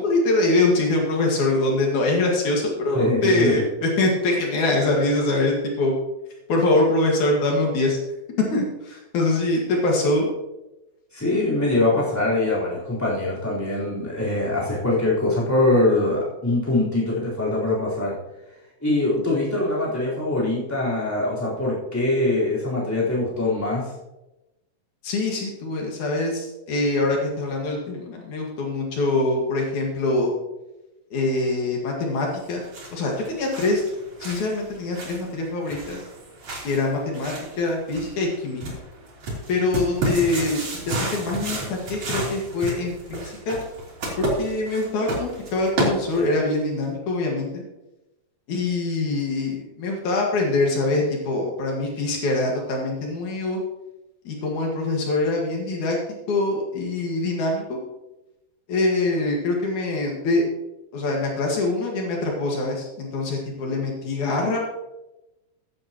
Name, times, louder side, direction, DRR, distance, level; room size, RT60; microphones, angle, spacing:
voice 1, 0.0-5.9 6.5-8.0 8.5-10.3 25.0-30.3 31.1-32.6 32.9-33.8 34.2-36.0 36.6-38.6 39.5-43.6 44.2-47.6 48.5-53.6 54.2-56.0 56.3-57.8 58.7-60.5 60.9-64.6, left 2 dB, 75° left, -1 dB, 3.2 m, -24 dB
voice 2, 2.9-3.6 11.1-18.1 18.8-23.9, left 2 dB, 5° left, -8 dB, 3.9 m, -23 dB
sound 1, 32.3-46.5, right 1 dB, 65° right, 4.4 m, -31 dB
15.0 x 9.8 x 3.0 m, 0.97 s
omnidirectional pair, 3.5 m